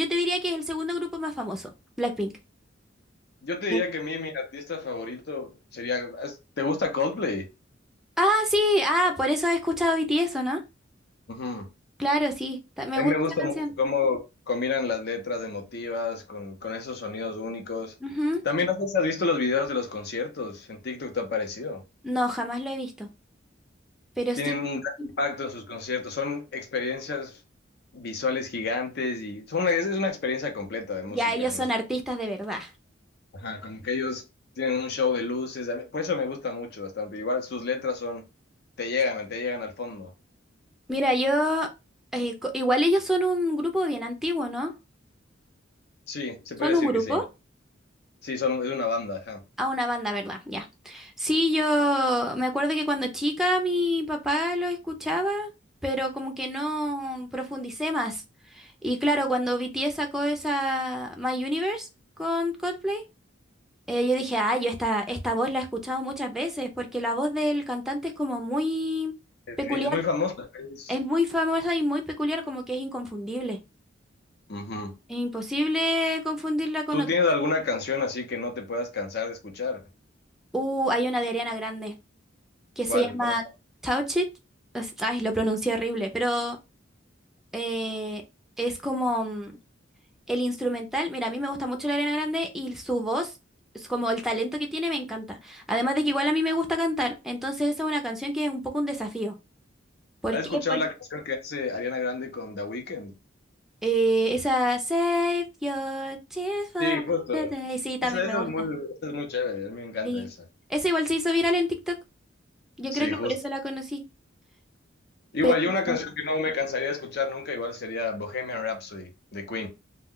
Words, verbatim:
Yo te diría que es el segundo grupo más famoso, Blackpink. Yo te diría que a mí mi artista favorito sería... ¿Te gusta Coldplay? Ah, sí, ah, por eso he escuchado B T S, ¿no? Ujú. Claro, sí, ta- me A mí me gusta esa gusta mu- canción. cómo combinan las letras emotivas con, con esos sonidos únicos. Ujú. También no sé si has visto los videos de los conciertos. En TikTok te ha aparecido. No, jamás lo he visto, pero sí. Tienen un gran impacto en sus conciertos. Son experiencias visuales gigantes y son, es es una experiencia completa de Ya música, ellos son ¿no? artistas de verdad. Ajá, como que ellos tienen un show de luces. a mí- Por eso me gusta mucho bastante. Igual sus letras son, te llegan, te llegan al fondo. Mira, yo... eh, co- igual ellos son un grupo bien antiguo, ¿no? Sí, se puede ¿Son un decir que sí. grupo? Sí, son, es una banda, ajá. A una banda, ¿verdad? Ya. Sí, yo me acuerdo que cuando chica mi papá lo escuchaba, pero como que no profundicé más. Y claro, cuando B T S sacó esa My Universe con Coldplay, eh, yo dije, ah, yo esta, esta voz la he escuchado muchas veces, porque la voz del cantante es como muy Es, es muy peculiar, famosa. Es, es muy famosa y muy peculiar, como que es inconfundible. ujú. Es imposible confundirla con ¿Tú otra. tienes alguna canción así que no te puedas cansar de escuchar? Uh, hay una de Ariana Grande, que se ¿Cuál? llama ¿Cuál? Touch It. Es- Ay, lo pronuncié horrible, pero eh, es como mm, el instrumental. Mira, a mí me gusta mucho la Ariana Grande y su voz, es como el talento que tiene, me encanta. Además de que igual a mí me gusta cantar, entonces esa es una canción que es un poco un desafío. ¿Por ¿Has qué? escuchado Porque la canción que hace Ariana Grande con The Weeknd? eh, esa Save Your Tears Sí, for justo. Today, sí, Esa, también me esa es muy, gusta. esa es muy chévere, a mí me encanta Sí. esa. Esa igual se hizo viral en TikTok. Yo creo Sí, que por justo. eso la conocí. Igual, yo una Pero canción que no me cansaría de escuchar nunca, igual sería Bohemian Rhapsody de Queen.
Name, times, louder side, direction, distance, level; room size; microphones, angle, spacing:
voice 1, 0.0-1.7 2.0-2.3 3.7-3.8 8.2-10.6 12.0-13.1 13.4-13.7 18.0-18.4 22.0-23.1 24.2-24.4 31.1-32.7 40.9-41.7 42.1-44.7 46.6-47.2 49.6-55.5 55.8-58.2 58.6-61.9 62.2-63.0 63.9-69.1 69.6-70.0 70.9-73.6 75.1-77.1 80.5-81.9 82.8-83.4 83.8-84.3 84.7-86.6 87.5-88.2 88.6-89.6 90.3-93.3 93.7-99.3 100.2-100.8 103.8-107.0 107.3-108.7 110.0-110.3 110.7-111.9 112.8-113.2 113.4-114.0 115.4-115.6 115.9-116.0, equal, ahead, 0.4 m, -27 dB
voice 2, 3.4-7.5 11.3-11.7 12.9-17.9 18.4-21.8 24.4-27.3 27.9-31.2 31.5-31.6 33.3-34.2 34.6-38.2 38.8-40.1 46.1-47.2 48.2-49.4 69.5-70.9 74.5-75.0 76.9-79.8 82.9-83.4 100.3-103.2 106.8-107.5 108.0-110.3 112.9-113.3 115.3-119.7, left 4 dB, 55° left, 0.6 m, -29 dB
2.2 x 2.2 x 3.5 m
head